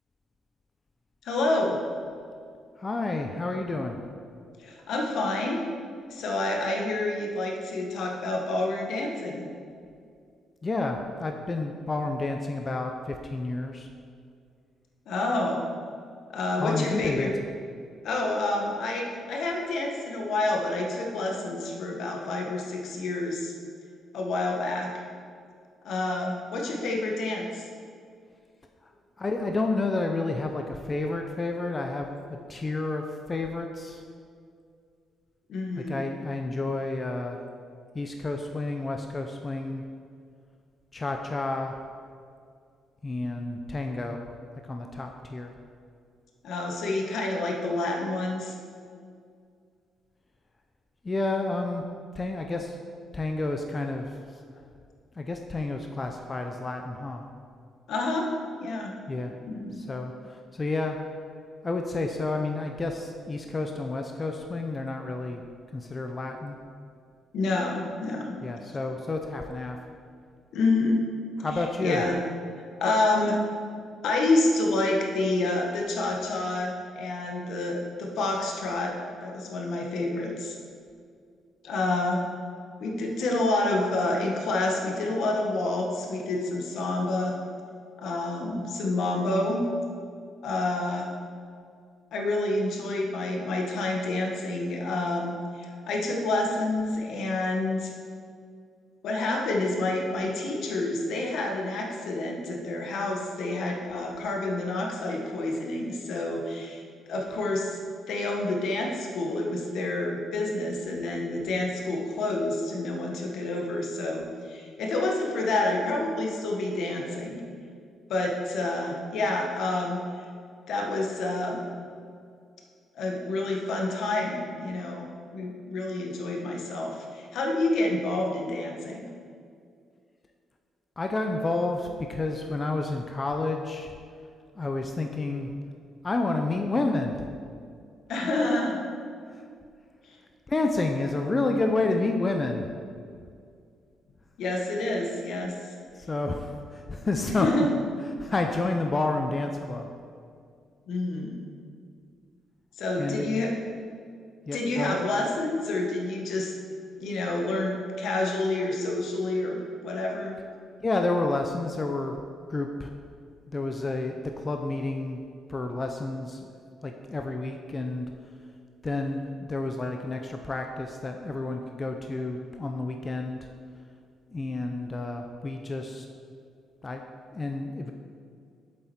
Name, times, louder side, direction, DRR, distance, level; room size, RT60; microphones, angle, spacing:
voice 1, 1.2-1.8 4.6-5.6 6.1-9.5 15.1-15.7 16.3-17.3 18.0-23.5 24.1-25.0 25.8-27.7 35.5-36.0 46.4-48.5 57.9-58.3 58.6-58.9 59.5-59.8 67.3-68.3 70.5-71.0 71.5-72.2 72.8-73.4 74.0-79.0 79.2-80.6 81.6-82.2 82.8-87.4 88.0-89.6 90.4-91.1 92.1-97.9 99.0-107.8 108.1-117.4 118.1-120.0 120.7-121.7 122.9-125.1 125.3-129.1 138.1-138.8 140.0-140.2 144.4-145.5 147.2-147.7 150.9-151.4 152.8-153.5 154.5-156.5 157.0-160.3, left 2 dB, 75° left, 1 dB, 1.4 m, -28 dB
voice 2, 2.8-4.0 10.6-13.9 16.6-17.3 29.2-32.1 32.5-34.0 35.8-37.4 37.9-39.8 40.9-41.8 43.0-44.3 44.6-45.5 51.0-51.8 52.2-52.8 53.1-54.2 55.2-57.3 59.1-59.3 59.9-61.0 61.6-65.4 65.7-66.6 68.4-69.8 71.4-72.0 131.0-133.9 134.6-135.5 136.0-137.3 140.5-142.7 145.9-147.5 148.2-149.9 153.0-153.3 154.5-155.1 160.8-162.2 162.5-162.9 163.5-165.2 165.5-166.5 166.8-168.1 168.8-173.5 174.3-176.1 176.8-177.0 177.3-177.9, left 2 dB, 30° left, 3 dB, 0.6 m, -30 dB
7.8 x 7.5 x 4.3 m, 2.2 s
cardioid pair, 90°, 0 cm